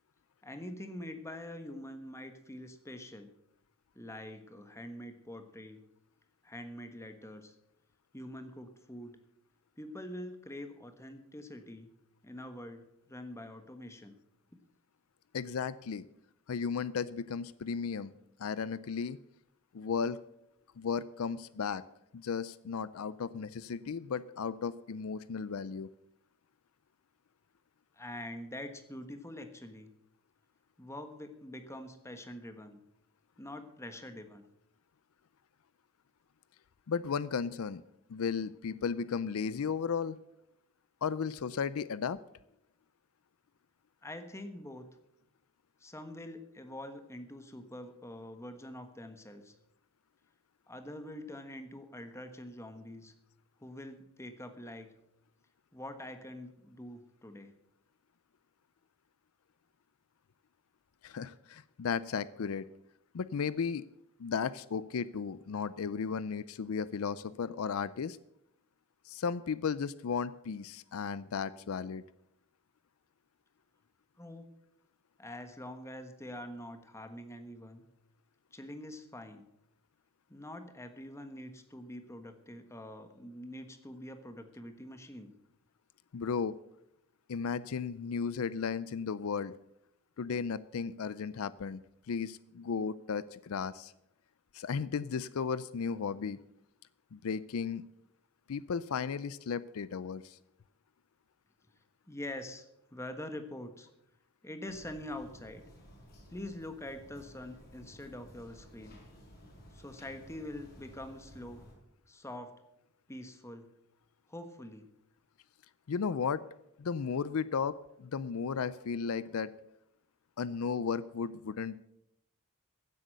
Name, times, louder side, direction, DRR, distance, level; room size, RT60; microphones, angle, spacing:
voice 1, 0.4-3.3 3.9-5.8 6.4-7.5 8.1-9.2 9.8-11.9 12.2-14.1 27.9-29.9 30.8-32.8 33.4-34.4 44.0-44.9 45.8-49.5 50.7-53.1 53.6-54.9 55.7-57.5 74.2-74.5 75.2-77.8 78.5-79.4 80.3-85.3 102.1-103.9 104.4-105.6 106.3-109.0 109.7-111.6 112.1-112.5 113.1-113.7 114.3-114.8, left 1 dB, 10° left, 8 dB, 1.3 m, -45 dB
voice 2, 15.3-16.1 16.5-18.1 18.4-19.2 19.7-20.2 20.8-21.8 22.1-25.9 36.9-37.8 38.1-40.2 41.0-42.2 61.0-62.7 63.1-63.8 64.2-68.2 69.1-72.0 86.1-86.5 87.3-89.5 90.2-91.8 92.1-93.9 94.5-96.4 97.1-97.8 98.5-100.4 115.9-116.4 116.8-119.5 120.4-121.8, left 6 dB, 70° left, 17 dB, 0.4 m, -35 dB
sound 1, 104.7-111.7, equal, 45° left, 5.7 m, -55 dB
15.5 x 8.2 x 6.6 m, 0.83 s
head